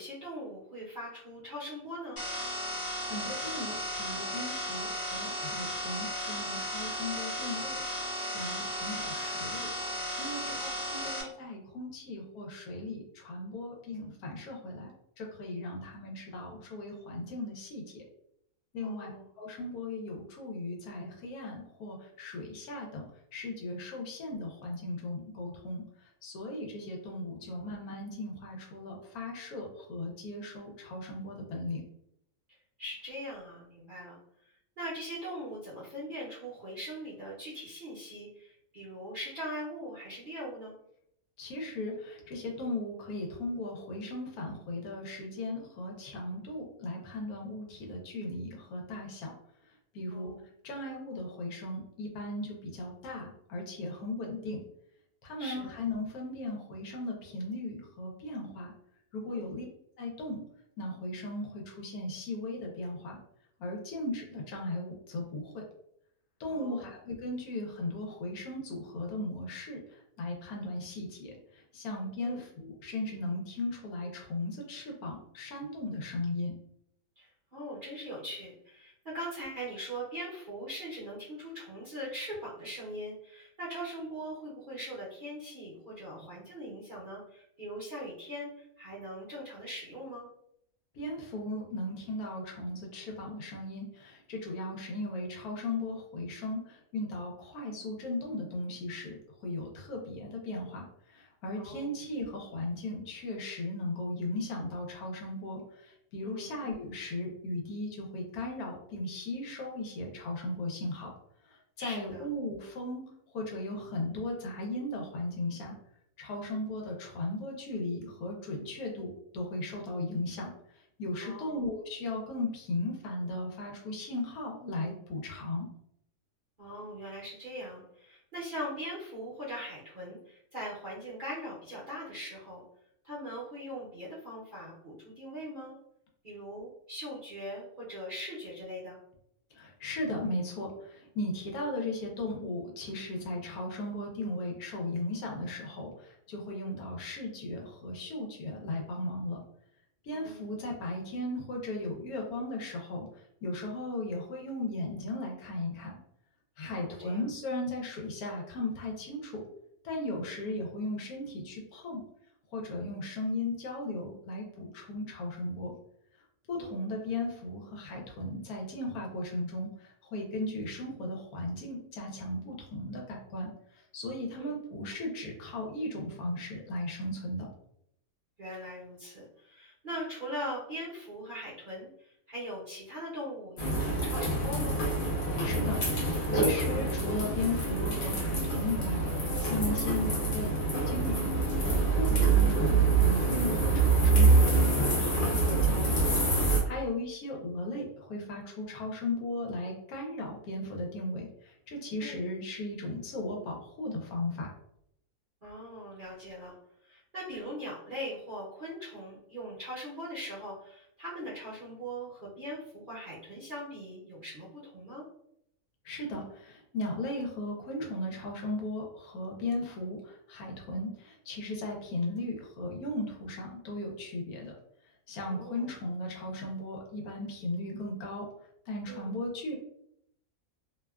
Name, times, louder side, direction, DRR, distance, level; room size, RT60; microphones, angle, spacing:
voice 1, 0.0-2.2 10.4-10.6 18.8-19.3 32.8-34.2 34.8-40.8 50.1-50.5 55.4-55.8 59.3-59.5 66.5-67.0 72.2-72.4 77.2-90.3 101.6-102.0 106.2-106.5 111.8-112.3 121.2-121.7 126.6-132.6 133.0-135.8 136.2-139.0 150.1-150.5 156.6-157.3 166.5-166.8 174.3-174.5 178.4-184.8 196.7-196.9 202.0-202.2 205.4-206.5 206.8-215.0 225.3-225.8 228.9-229.2, equal, 45° right, -8 dB, 0.7 m, -41 dB
sound 1, 2.2-11.2, equal, 30° left, 0.4 m, -35 dB
voice 2, 3.0-7.8 8.3-9.7 10.2-18.0 18.7-19.1 19.4-23.0 23.3-31.8 41.4-49.3 49.9-50.3 50.6-54.6 55.2-58.7 59.1-59.7 60.0-60.4 60.8-63.2 63.6-65.6 66.4-76.5 90.9-111.1 111.4-113.0 113.3-115.7 116.2-120.5 121.0-125.7 139.5-149.4 150.0-153.1 153.4-156.0 156.6-159.4 159.8-162.0 162.5-165.7 166.5-173.5 173.9-177.5 185.4-190.5 190.9-196.1 196.6-204.5 215.8-224.5 225.1-228.3 228.7-229.5, left 1 dB, 85° left, 0 dB, 1.1 m, -36 dB
sound 2, 183.6-196.6, right 3 dB, 55° left, 0.9 m, -26 dB
2.7 x 2.2 x 2.3 m, 0.74 s
omnidirectional pair, 1.5 m